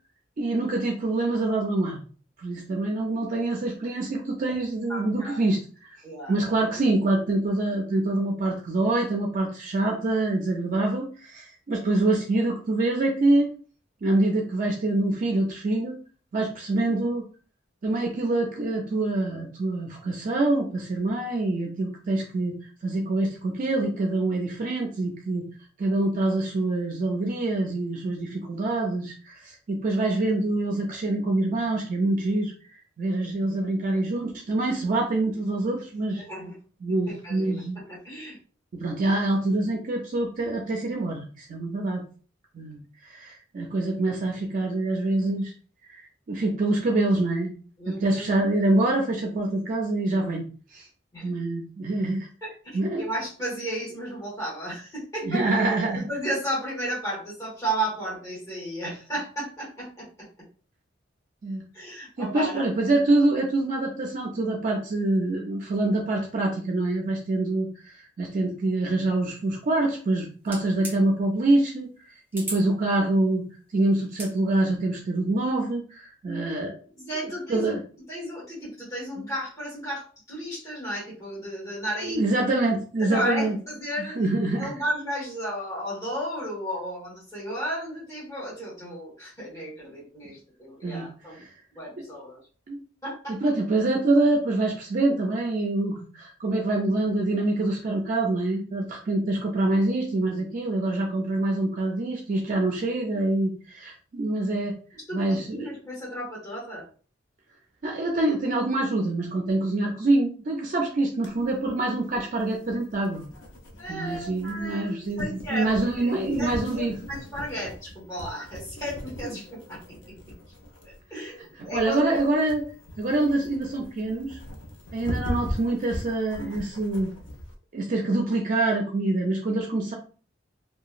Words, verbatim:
E nunca tive problemas a dar de mamar. Por isso também não, não tenho essa experiência que tu tens de- do que viste. Mas claro que sim, claro que tem toda, tem toda uma parte que dói, tem uma parte chata, desagradável, mas depois o a seguir o que tu vês é que, à medida que vais tendo um filho, outro filho, vais percebendo também aquilo a, que- a tua, a tua vocação para ser mãe, e aquilo que tens que fazer com este e com aquele, e cada um é diferente, e que cada um traz as suas alegrias e as suas dificuldades, e depois vais vendo eles a crescerem como irmãos, que é muito giro, ver as- eles a brincarem juntos, também se batem uns aos outros, mas, mas, mas pronto, e há alturas em que a pessoa apete- apetece ir embora, isso é uma verdade. A coisa começa a ficar, às vezes, eu fico pelos cabelos, não é? Apetece fechar, ir embora, fecha a porta de casa e já vem. Mas- Eu acho que fazia isso, mas não voltava. Eu fazia só a primeira parte, eu só fechava a porta e saía. E depois, Opa, depois é tudo, é tudo uma adaptação, toda a parte, falando da parte prática, não é? Vais tendo, vais tendo que arranjar os, os quartos, depois passas da cama para o beliche, e depois o carro, tínhamos o de sete lugares, já temos que ter o de nove. eh, Zé, tu tens, um- toda- tu, tens, um- tu, tipo, tu tens um carro, parece um carro de turistas, não é? Tipo, de, de andar aí, Exatamente, não é? exatamente. Fazer, a levar os gajos ao, ao Douro ou não sei onde, tipo, tu, tu, nem acredito nisto, tipo, yeah, É. são boas pessoas. E pronto, e depois é toda, depois vais percebendo também o- como é que vai mudando a dinâmica do supermercado, não é? De repente tens de comprar mais isto e mais aquilo, agora já compras mais um bocado disto, isto já não chega, e, mas é, Mas tu vais, cozinhas com essa tropa toda? ah, eu tenho, tenho alguma ajuda, mas quando tenho que cozinhar, cozinho. Tem que, sabes que isto no fundo é pôr mais um bocado de esparguete para dentro de água. Não é assim, mais, Pois e é, mais um, e mais um bife. mais esparguete, desculpa lá, sete meses mais. Olha, agora, agora, agora eles ainda são pequenos, ainda não noto muito essa, esse, esse ter que duplicar a comida, mas quando eles começarem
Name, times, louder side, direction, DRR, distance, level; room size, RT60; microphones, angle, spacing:
voice 1, 0.4-2.0 2.4-6.0 6.3-13.5 14.0-16.0 16.3-17.2 17.8-25.5 25.8-32.5 33.0-36.2 36.8-37.8 38.7-42.0 42.5-45.5 45.8-47.6 47.9-50.4 50.7-50.9 51.2-52.3 52.7-53.1 55.2-56.1 61.4-61.7 62.2-73.5 73.7-76.8 77.5-77.8 79.2-79.3 82.0-83.6 84.2-84.7 90.8-91.5 92.0-92.1 92.7-92.8 93.3-104.7 105.1-105.7 107.8-113.3 113.9-116.9 121.4-122.6 123.0-124.4 124.9-127.1 127.7-129.9, right 2 dB, 45° right, 1 dB, 0.4 m, -25 dB
voice 2, 4.9-5.4 6.0-6.3 36.2-36.5 37.1-37.6 37.9-38.4 47.8-48.2 51.1-51.3 52.9-55.4 55.9-60.1 61.7-62.6 77.0-77.8 78.1-82.2 83.0-84.1 84.5-91.4 91.7-92.4 93.0-93.4 105.1-106.9 113.8-115.7 115.9-119.8 120.1-120.2 120.8-122.2, right 1 dB, 15° left, -8 dB, 1.5 m, -33 dB
sound 1, 70.4-71.0 72.3-72.6 74.0-74.3, right 2 dB, 10° right, 1.0 m, -35 dB
sound 2, 111.2-127.5, equal, 75° left, 0.6 m, -39 dB
2.8 x 2.2 x 2.4 m, 0.40 s
head